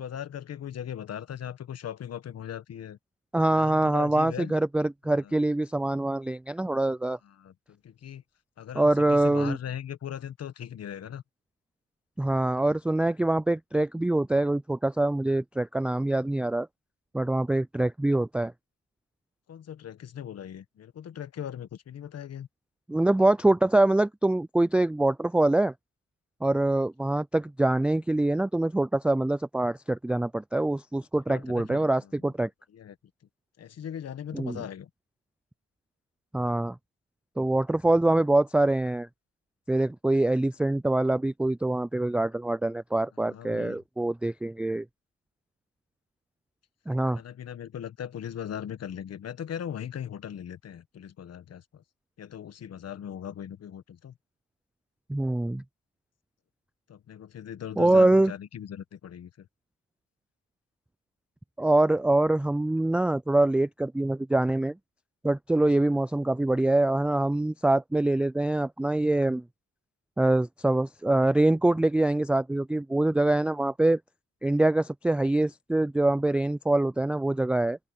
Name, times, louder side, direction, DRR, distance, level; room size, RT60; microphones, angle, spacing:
voice 1, 0.0-3.0 3.5-4.5 5.2-5.3 7.2-8.2 8.6-11.2 19.5-22.5 31.3-32.1 32.7-32.9 33.6-34.9 43.2-43.8 47.1-51.8 52.2-54.1 56.9-59.5, left 9 dB, 55° left, 1.4 m, -39 dB
voice 2, 3.3-7.2 8.8-9.6 12.2-16.7 17.1-18.5 22.9-25.7 26.4-32.5 34.3-34.6 36.3-36.8 37.4-39.1 39.7-44.9 46.9-47.2 55.1-55.6 57.8-58.3 61.6-64.7 65.2-69.4 70.2-74.0 74.4-77.8, right 2 dB, 5° right, 0.3 m, -24 dB
open air
cardioid pair, 90°, 30 cm